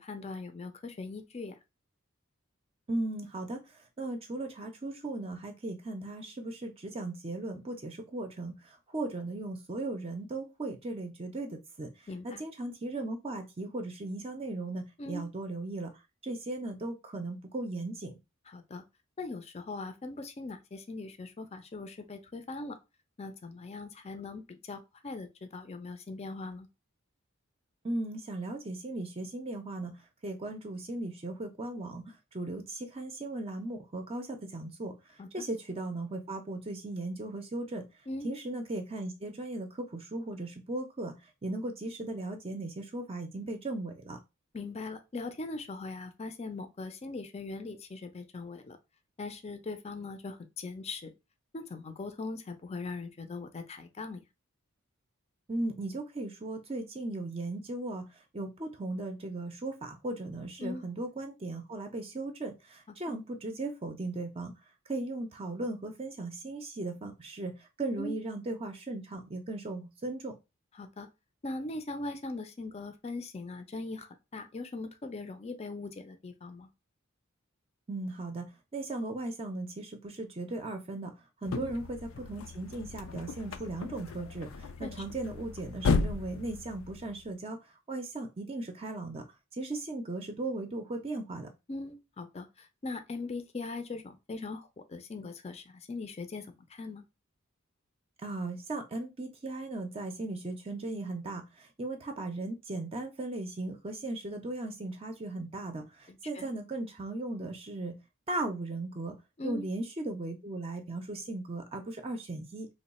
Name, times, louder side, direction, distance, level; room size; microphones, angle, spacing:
voice 1, 0.0-1.6 12.1-12.4 15.0-15.3 18.5-18.8 19.2-22.8 23.2-26.7 35.2-35.3 38.1-38.3 44.5-48.8 49.2-51.1 51.5-54.2 60.6-60.8 68.0-68.1 70.7-71.1 71.4-76.7 81.5-81.8 84.8-84.9 91.7-97.0 106.1-106.5 109.4-109.6, left 3 dB, 30° left, 0.5 m, -40 dB
voice 2, 2.9-15.9 16.2-18.1 27.8-29.9 30.2-37.8 38.2-41.1 41.4-44.2 55.5-64.5 64.9-70.4 77.9-78.5 78.7-81.1 81.4-87.6 87.9-89.2 89.5-91.5 98.2-107.9 108.3-109.2 109.4-112.7, right 2 dB, 30° right, 0.5 m, -37 dB
sound 1, 81.4-87.3, left 4 dB, 85° left, 0.4 m, -35 dB
3.1 x 2.3 x 4.1 m
head